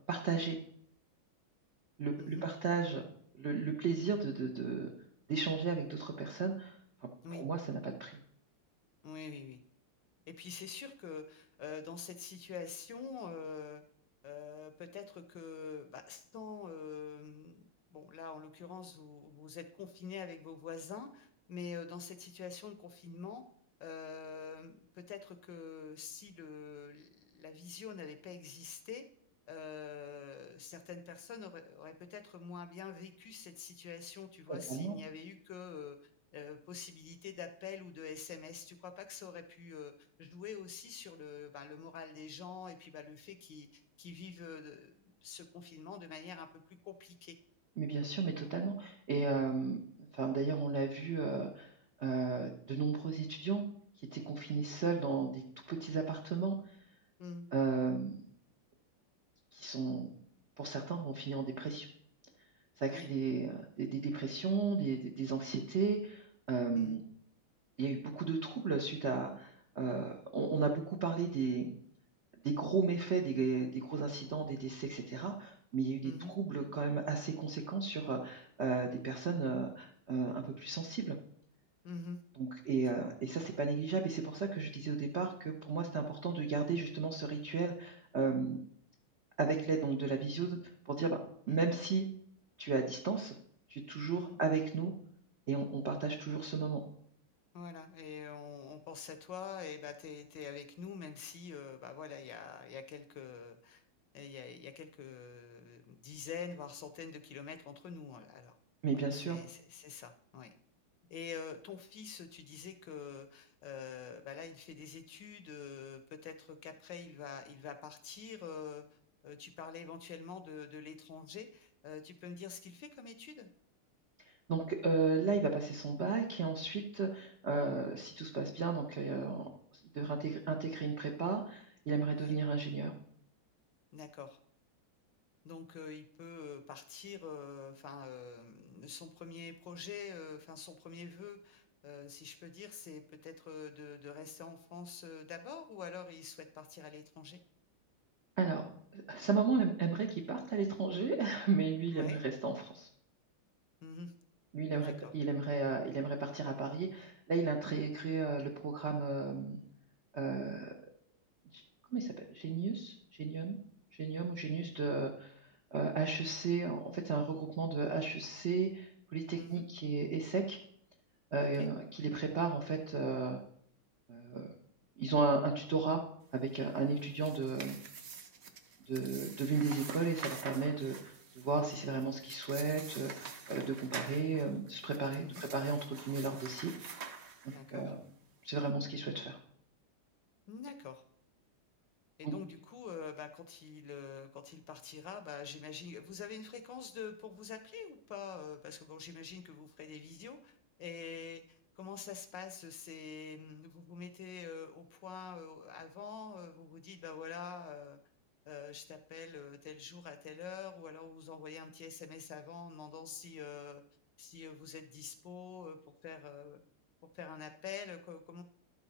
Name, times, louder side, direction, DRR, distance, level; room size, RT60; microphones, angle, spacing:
voice 1, 0.1-0.6 2.0-3.0 3.4-4.9 5.3-6.8 7.3-8.2 34.7-35.0 47.8-51.7 52.0-53.6 54.1-55.4 55.7-56.6 57.5-58.2 59.5-60.1 60.6-61.9 62.8-67.0 67.8-71.8 72.4-81.2 82.4-88.6 89.4-91.2 91.5-92.0 92.6-93.3 93.7-94.9 95.5-96.8 108.8-109.4 124.2-129.5 129.9-132.9 148.4-148.6 148.9-152.9 154.5-159.6 160.1-160.7 161.5-161.6 161.9-163.6 164.0-165.4 165.7-170.6 171.3-173.4 174.1-174.5 175.0-176.0 176.3-177.8 178.9-186.7 187.7-188.0 188.4-189.4 192.2-192.3, right 4 dB, 80° right, 3 dB, 0.6 m, -34 dB
voice 2, 9.0-9.6 10.3-13.8 14.2-17.6 17.9-23.4 23.8-29.0 29.5-36.0 36.3-47.4 57.2-57.5 62.9-63.1 66.7-67.0 76.0-76.3 81.8-82.2 91.5-91.7 94.2-94.4 97.5-103.8 104.1-108.6 108.9-110.5 111.1-118.8 119.2-123.5 132.1-132.4 133.9-134.4 135.4-147.4 151.9-152.2 153.8-154.1 154.7-155.1 169.4-169.7 171.4-171.7 185.2-185.4 187.5-187.8 190.5-191.0 192.2-208.0 208.5-213.8 214.2-216.6 217.1-218.4, left 6 dB, 70° left, 10 dB, 1.2 m, -46 dB
sound 1, 176.9-187.8, right 6 dB, 55° right, 1.0 m, -47 dB
11.5 x 7.0 x 4.1 m, 0.67 s
omnidirectional pair, 2.4 m